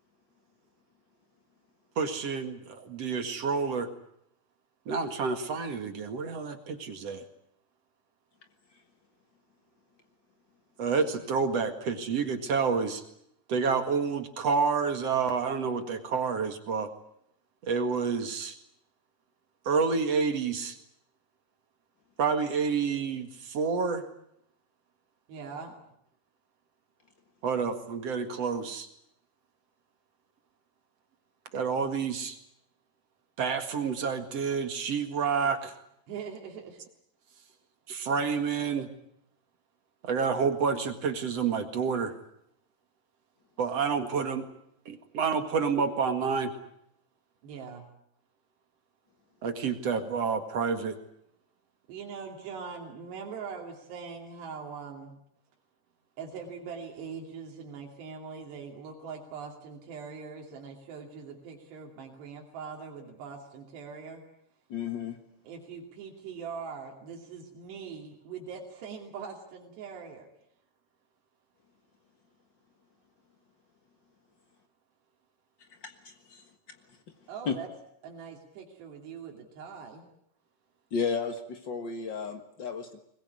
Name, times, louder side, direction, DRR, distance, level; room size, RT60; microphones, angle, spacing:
voice 1, 2.0-3.9 4.9-7.2 10.8-13.0 13.5-16.9 17.7-18.5 19.7-20.7 22.2-24.0 27.4-28.9 31.5-32.4 33.4-35.7 37.9-38.9 40.0-42.1 43.6-44.4 44.9-46.5 49.4-51.0, right 5 dB, 45° right, 7 dB, 2.4 m, -29 dB
voice 2, 25.3-25.7 36.1-36.8 47.4-47.9 51.9-55.2 56.2-64.2 65.4-70.3 77.3-77.7 78.0-80.1, right 6 dB, 90° right, 0 dB, 4.9 m, -42 dB
voice 3, 64.7-65.2 75.8-76.4 77.4-77.5 80.9-83.0, left 5 dB, 85° left, 6 dB, 1.0 m, -33 dB
23.5 x 21.0 x 9.6 m, 0.75 s
omnidirectional pair, 4.7 m